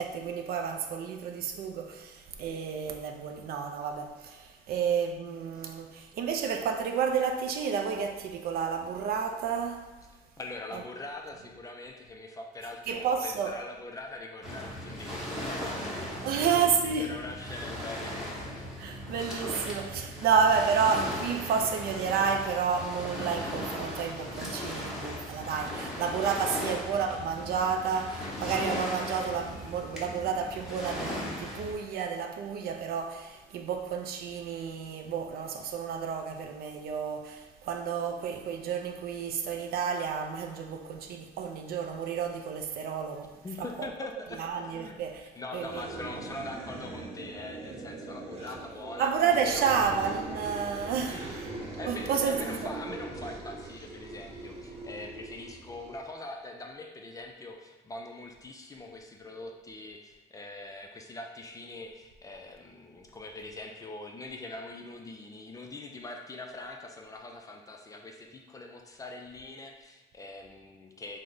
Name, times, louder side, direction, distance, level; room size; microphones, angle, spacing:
voice 1, 0.0-9.9 10.7-10.8 12.9-13.5 16.2-17.2 18.8-43.4 44.4-46.0 49.0-51.5 51.8-52.6, right 6 dB, 65° right, 0.4 m, -30 dB
voice 2, 10.4-16.6 17.0-18.5 26.3-26.8 43.4-49.1 49.4-49.8 51.1-51.3 51.8-71.2, left 2 dB, 20° left, 0.4 m, -43 dB
Waves surf, 14.4-31.7, equal, 5° right, 0.8 m, -37 dB
sound 1, 45.7-56.0, right 2 dB, 35° right, 0.8 m, -41 dB
3.3 x 2.1 x 3.7 m
cardioid pair, 110°, 17 cm